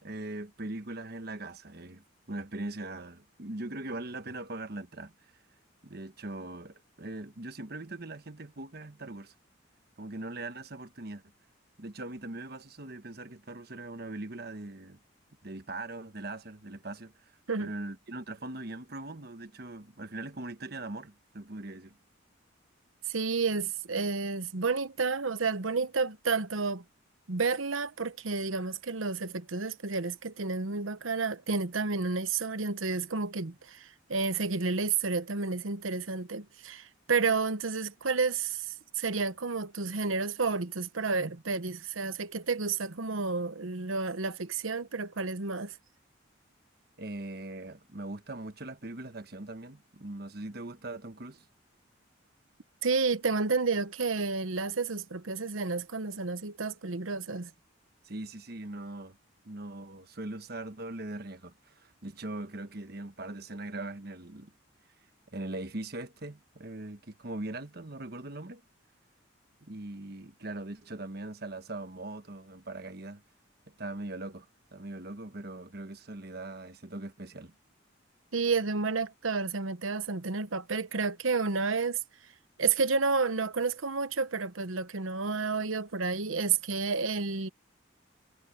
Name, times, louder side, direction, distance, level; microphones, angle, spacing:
voice 1, 0.0-5.1 5.8-9.3 10.0-11.2 11.8-15.0 15.4-17.3 17.6-22.0 47.0-51.5 58.0-59.2 59.4-64.5 65.3-68.6 69.6-73.2 73.7-77.5, right 2 dB, 50° right, 1.2 m, -41 dB
voice 2, 23.0-26.8 27.3-45.8 52.8-57.5 78.3-82.3 82.6-87.5, right 4 dB, 90° right, 1.1 m, -31 dB
head